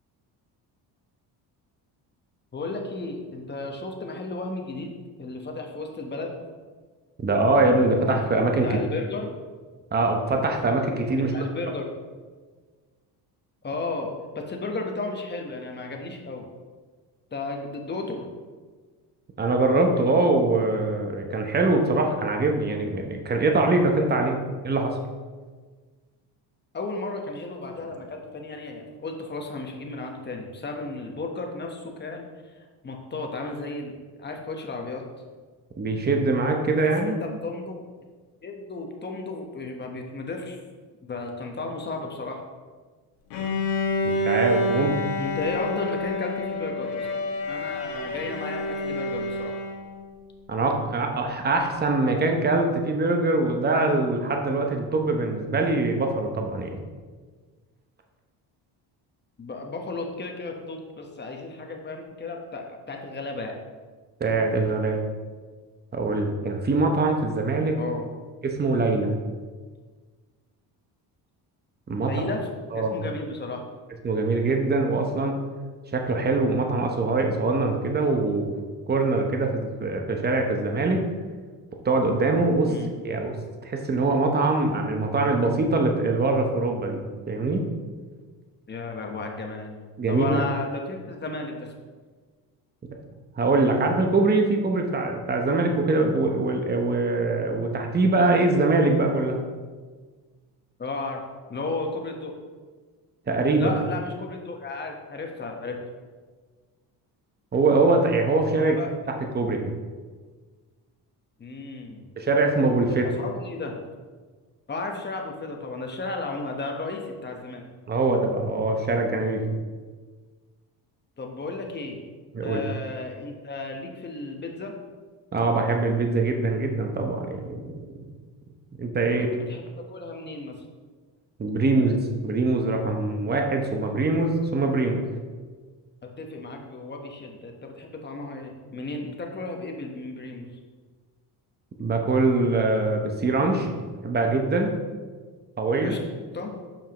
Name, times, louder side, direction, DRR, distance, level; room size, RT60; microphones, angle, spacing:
voice 1, 2.5-4.9 5.2-6.4 8.6-9.3 11.1-11.9 13.6-16.4 17.3-18.3 26.7-35.0 36.8-37.8 38.4-40.6 41.0-42.4 45.2-47.1 47.5-49.6 59.4-63.6 67.8-68.1 72.0-72.5 72.7-73.6 82.7-82.9 88.7-89.8 90.1-91.7 100.8-101.2 101.5-102.4 103.6-105.8 108.6-109.1 111.4-112.1 112.9-113.8 114.7-117.7 121.2-122.0 122.4-124.7 129.1-130.6 136.2-140.5 145.8-146.0 146.3-146.5, left 3 dB, 25° left, 2 dB, 1.1 m, -34 dB
voice 2, 7.2-8.8 9.9-11.3 19.4-24.4 24.6-25.0 35.8-37.2 44.0-45.0 50.5-56.8 64.2-65.0 65.9-67.8 68.6-69.1 71.9-72.1 72.7-72.9 74.0-75.3 75.9-78.5 78.9-81.0 81.8-82.7 83.0-83.3 83.6-87.6 90.0-90.4 93.4-99.4 103.3-103.7 107.5-108.7 109.3-109.6 112.2-113.0 117.9-119.4 122.3-122.6 125.3-127.6 128.8-129.3 131.4-132.0 132.2-135.0 141.8-144.7 145.6-145.9, right 3 dB, 25° right, 3 dB, 0.9 m, -23 dB
Bowed string instrument, 43.3-50.0, left 1 dB, 80° left, 1.3 m, -28 dB
7.1 x 5.6 x 3.0 m, 1.4 s
cardioid pair, 100°, 42 cm